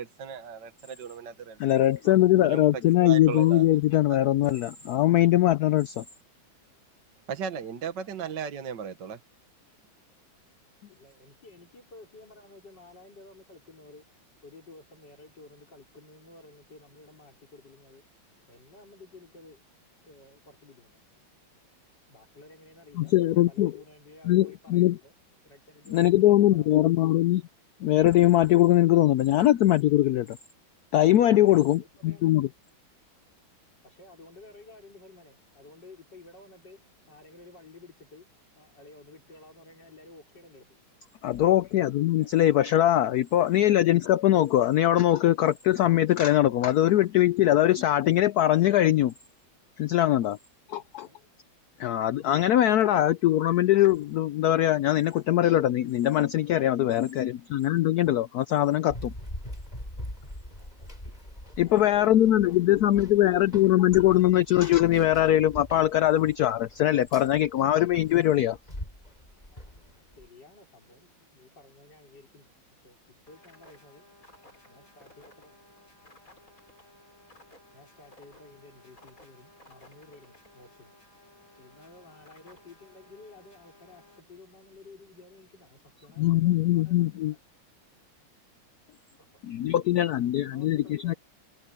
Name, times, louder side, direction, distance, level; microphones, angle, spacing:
voice 1, 0.0-2.7 3.0-3.6 4.1-4.2 7.3-9.2, right 7 dB, 60° right, 2.0 m, -36 dB
voice 2, 1.6-6.0 23.0-23.7 24.3-25.0 25.9-27.4 27.8-30.4 30.9-32.5 41.2-49.1 49.8-50.4 50.7-51.1 51.8-59.1 61.6-68.6 86.2-87.3 89.4-91.1, left 13 dB, 85° left, 0.8 m, -22 dB
voice 3, 10.9-14.1 14.4-18.0 18.5-19.6 20.0-21.0 22.1-23.1 23.5-25.1 25.4-26.8 28.9-29.0 31.1-32.4 33.8-40.8 42.1-42.3 50.7-51.2 60.6-61.2 61.6-62.8 69.5-73.0 73.3-74.1 74.7-75.5 77.7-80.9 81.6-87.4 89.2-89.3 90.0-91.2, left 2 dB, 55° left, 5.3 m, -53 dB
Run, 58.9-70.3, left 1 dB, 20° left, 7.5 m, -43 dB
sound 1, 73.3-84.2, left 1 dB, 40° left, 7.6 m, -57 dB
omnidirectional pair, 2.2 m